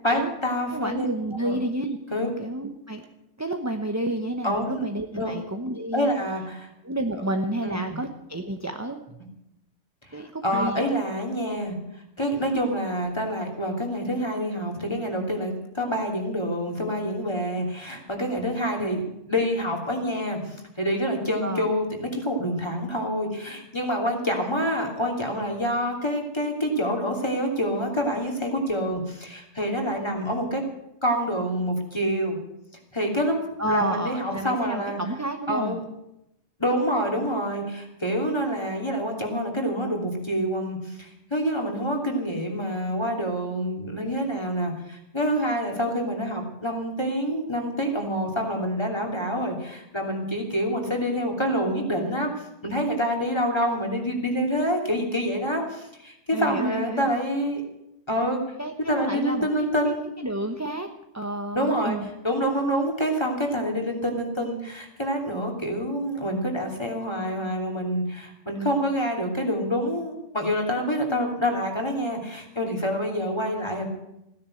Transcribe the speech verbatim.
Tán tao Hông phải là đi đi với nào, kiểu, mày cái lúc mày mày đi thì như thế nào? Lúc Có, mày đi thì mày cũng đi ý là cũng đi một mình hay là có ừm. chị mày chở? Cái khúc Ờ, ý đi. là á nha, cái nói chung là tao lạc vào cái ngày thứ Hai đi học, thì cái ngày đầu tiên là có ba dẫn đường, xong ba dẫn về. Và cái ngày thứ Hai thì đi học á nha, thì đi rất là trơn Ờ. tru, thì nó chỉ có một đường thẳng thôi. Nhưng mà quan trọng á, quan trọng là do cái cái cái chỗ đỗ xe ở trường á, cái bãi giữ xe của trường thì nó lại nằm ở một cái con đường một chiều. Thì cái lúc là Ờ, mình đi học là bạn xong sẽ rồi ra một cái là cổng khác, đúng ừ, hông? đúng rồi, đúng rồi, kiểu, nên là với lại quan trọng hơn là cái đường đó đường một chiều, ừm, thứ nhất là mình hông có kinh nghiệm mà qua đường là như thế nào nè. Cái thứ hai là sau khi mình đã học năm tiếng, năm tiết đồng hồ xong là mình đã lảo đảo rồi, là mình chỉ, kiểu, mình sẽ đi theo một cái luồng nhất định á, mình thấy người ta đi đâu đâu mình đi đi đi theo thế, kiểu kiểu vậy đó. Cái Hiểu, xong hiểu, rồi hiểu, người ta hiểu. lại ừ, Cái người ta cái nó lại đi lại ra linh một tinh, cái linh cái cái tinh. cái đường khác, ờ, Đúng rồi, ừm. đúng, đúng, đúng, đúng, cái xong cái ta lại đi linh tinh, linh tinh. Cái lát nữa, kiểu, mình cứ đạp xe hoài hoài mà mình mình không có ra được cái đường đúng, mặc dù là tao biết là tao tao lạc rồi đó nha, nhưng mà thiệt sự là bây giờ quay lại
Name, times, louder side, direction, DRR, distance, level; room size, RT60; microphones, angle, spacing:
voice 1, 0.0-1.1 1.4-1.6 2.1-2.3 4.4-4.8 5.1-5.3 5.9-6.7 7.6-8.0 10.1-11.8 12.2-19.0 19.3-30.6 31.0-32.4 32.9-33.4 33.7-35.0 35.5-35.8 36.6-52.3 52.6-57.6 58.1-58.4 58.9-60.0 61.5-62.0 62.2-73.9, equal, 20° left, 1 dB, 3.0 m, -27 dB
voice 2, 0.7-2.0 2.4-3.0 3.4-6.1 6.8-9.2 10.1-10.8 21.4-21.7 33.6-35.8 56.3-57.2 58.6-59.8 60.2-60.9 61.1-62.1, right 1 dB, 15° right, 5 dB, 0.9 m, -30 dB
16.0 x 10.5 x 7.8 m, 0.85 s
omnidirectional pair, 1.3 m